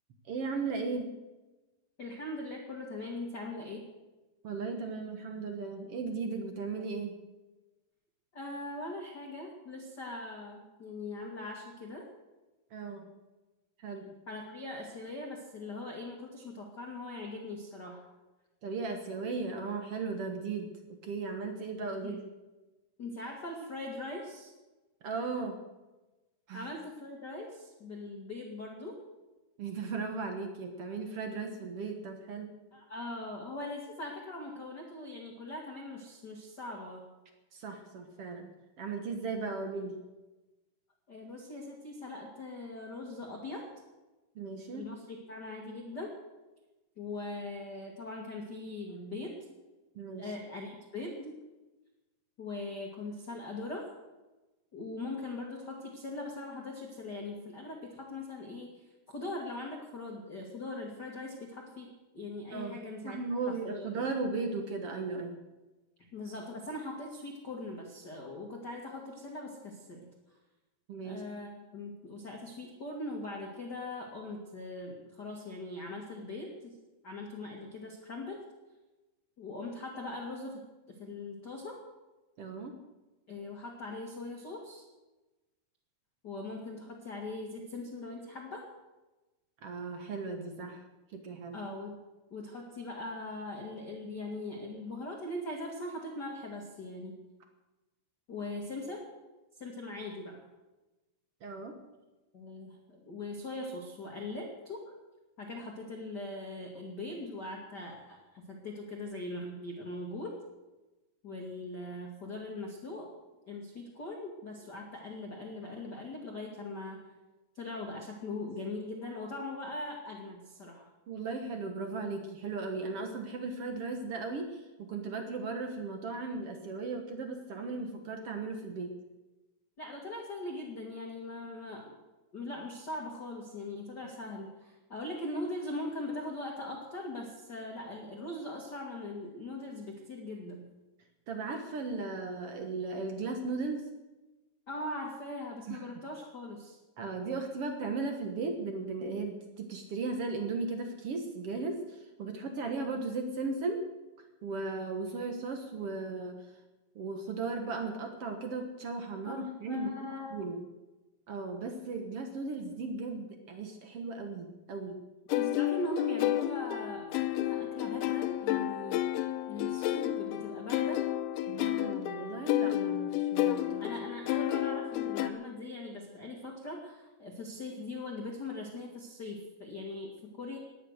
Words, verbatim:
ايه عاملة ايه؟ الحمد لله، كله تمام. انت عامله ايه؟ والله تمام الحمد لله. ايه جديدك بتعملي ايه؟ آه ولا حاجه لسه. يعني عامله عشاء كده اه، حلو. على طريقه اسيويه، بس اللي هو ايه، ما كنتش متوقعه ان هو يعجبني الصراحه. طريقة آسيوية، اه حلو، ده جديد. اوكي، عملتي ايه بقى؟ قوليلي. انت عارفه الفرايد رايس؟ اه. عملت فرايد رايس بالبيض برضو. ايه ده، برافو عليكي، بتعملي فرايد رايس في البيت؟ طب حلو. اه هو لذيذ على فكره، ومكوناته يعني كلها تمام، مش مش صعبه. صح صح فعلا. عملتيه ازاي بقى؟ قوليلي. آه، بصي يا ستي، سلقت رز ابيض ماشي. المصري بتاعنا عادي جدا. وطبعا كان فيه بيض. ماشي. آه، قليت بيض. وكنت سلقة ذرة. وممكن برضو تحطي بسلة، بس انا ما حطيتش بسلة. يعني في الاغلب بيتحط مثلا ايه، خضار. لو عندك خضار، آه، خضار الفرايد رايس بيتحط فيه يعني اي اه حاجة انت صح، ما هو عايزاها بيبقى خضار. خضار وبيض وكده، ايوه ايوه. بالظبط، بس انا حطيت سويت كورن بس، آه، وكنت عايزة احط بسلة بس كسلت. ماشي. آه، وسلقت سويت كورن، وبعد كده قمت آه، خلاص يعني عملت البيض. عملته مقلي كده سكرامبل. وقمت حاطه بقى الرز في في الطاسه. اه. آه، وحط عليه صويا صوص. وممكن تحطي عليه زيت سمسم لو انت حابه. اه حلوة دي، صح، فكرة حلوة. او وتحطي بقى ال ال يعني البهارات اللي انت عايزاها، بس انا حطيت ملح بس يعني. وسمسم. سمسم عادي بقى. اه. آه، وصويا صوص وقلبته. بعد كده حطيت ال- البيض، وقعدت افتته كده زي ما بيبقى موجود. والخضار المسلوق، السويت كورن بس. وقعدت اقلب اقلب اقلب اقلب لغايه لما طلع وبقى شكله جميل جدا، وطعمه بقى اجمد الصراحه. والله حلو، برافو عليكي، حلو قوي. انا اصلا بحب الفرايد رايس ده قوي، وكنت باكله بره في المطاعم الاسيويه وكده، بس عمري ما فكرت اعمله في البيت. لا، ده طلع سهل جدا يعني ما, ما لا مش صعب خالص يعني، طلع سهل. اقول لك النودلز ممكن بتاخد وقت اكتر، بس لا ال- الرز اسرع من النودلز بكتير جدا. طب عارفه ال ال الجلاس نودلز؟ اه عارفاها، بس ما جربتهاش خالص. اه، دي اختي بقى بتعملها في البيت. بن بن هي بت- بتشتريها زي الاندومي كده في كيس جاهز، وبتحطي عليها برضو زيت سمسم و- وصويا صوص و... وخضار بقى متقطع وكده، وبتشوح على النار، بتتعمل بطريقه الله. خطيره. اه، بس الجلاس نودلز دي بجد عيش حلوه قوي قوي. انت تعرفي ان هما بيعملوها كأنها أكلة باردة يعني؟ السوب بتبقى باردة. اه والله، لا ما اعرفش، ما انا جربتهاش. انا اول مرة اعرف المعلومة دي يعني، بس بقالي فترة. في الصيف دي وجبتهم الرسمية في الصيف يعني في كوريا.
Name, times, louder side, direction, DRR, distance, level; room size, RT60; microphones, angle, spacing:
voice 1, 0.3-1.1 4.4-7.2 12.7-13.1 13.8-14.1 18.6-20.7 21.0-22.2 25.0-25.6 26.5-26.7 29.6-32.5 37.5-38.5 38.8-40.0 44.3-44.9 49.9-50.3 62.5-62.8 63.0-65.4 70.9-71.2 82.4-82.7 89.6-90.8 91.1-91.6 101.4-101.7 121.1-128.9 141.3-143.8 145.7-145.8 147.0-153.9 154.4-156.4 156.9-159.9 160.3-160.6 161.3-165.0 171.5-173.9, right 3 dB, 65° right, 5 dB, 1.4 m, -36 dB
voice 2, 2.0-3.9 8.3-12.1 14.3-18.0 22.0-22.2 23.0-24.5 26.5-29.0 32.7-37.0 39.5-39.6 41.1-43.7 44.7-46.1 47.0-49.4 50.2-51.3 52.4-53.9 54.7-63.2 63.5-64.1 66.1-70.0 71.0-76.8 77.0-78.4 79.4-80.6 80.9-81.8 83.3-84.8 86.2-88.6 91.5-92.0 92.3-97.2 98.3-99.1 99.5-100.4 102.3-104.8 105.4-110.3 111.2-113.1 113.5-117.1 117.5-120.9 129.8-132.0 132.3-140.6 144.7-146.8 159.2-159.4 159.7-160.3 165.3-169.0 169.5-171.0 173.8-180.6, left 2 dB, 40° left, 0 dB, 1.7 m, -41 dB
sound 1, 165.3-175.3, left 13 dB, 80° left, 2.6 m, -31 dB
17.0 x 11.0 x 6.5 m, 1.1 s
omnidirectional pair, 4.7 m